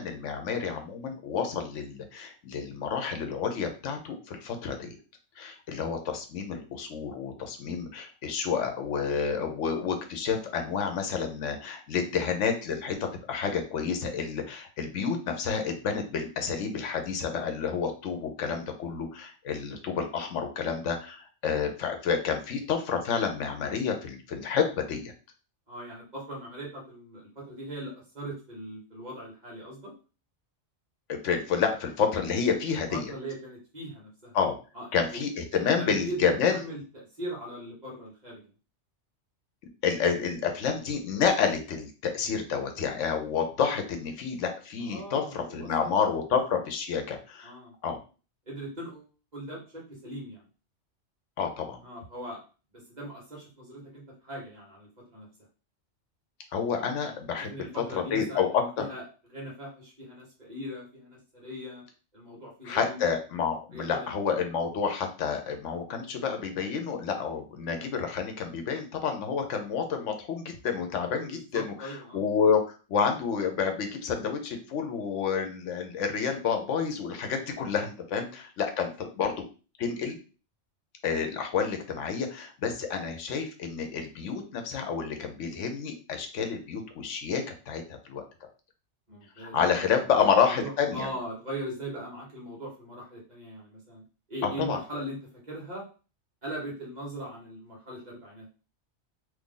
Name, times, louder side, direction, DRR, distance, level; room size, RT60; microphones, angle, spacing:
voice 1, 0.0-5.0 5.4-25.1 31.1-33.1 34.3-34.6 34.9-36.5 39.8-47.5 47.8-48.0 51.4-51.8 56.5-57.5 57.9-58.8 62.6-78.9 79.2-79.4 79.8-80.2 81.0-88.2 89.4-91.1 94.4-94.8, left 6 dB, 85° left, 5 dB, 1.0 m, -29 dB
voice 2, 25.7-29.9 32.7-34.3 34.7-35.2 35.8-36.8 37.2-38.4 44.8-46.0 46.3-46.4 47.4-47.7 48.5-50.4 51.8-52.4 52.7-55.3 57.0-57.1 57.5-59.0 59.3-61.8 62.1-63.0 63.7-64.1 71.1-72.2 78.2-78.3 78.8-79.1 89.1-89.8 90.4-94.0 94.3-95.2 95.4-95.8 96.4-98.5, right 1 dB, 35° right, -4 dB, 1.4 m, -40 dB
3.0 x 2.5 x 3.8 m, 0.35 s
omnidirectional pair, 1.2 m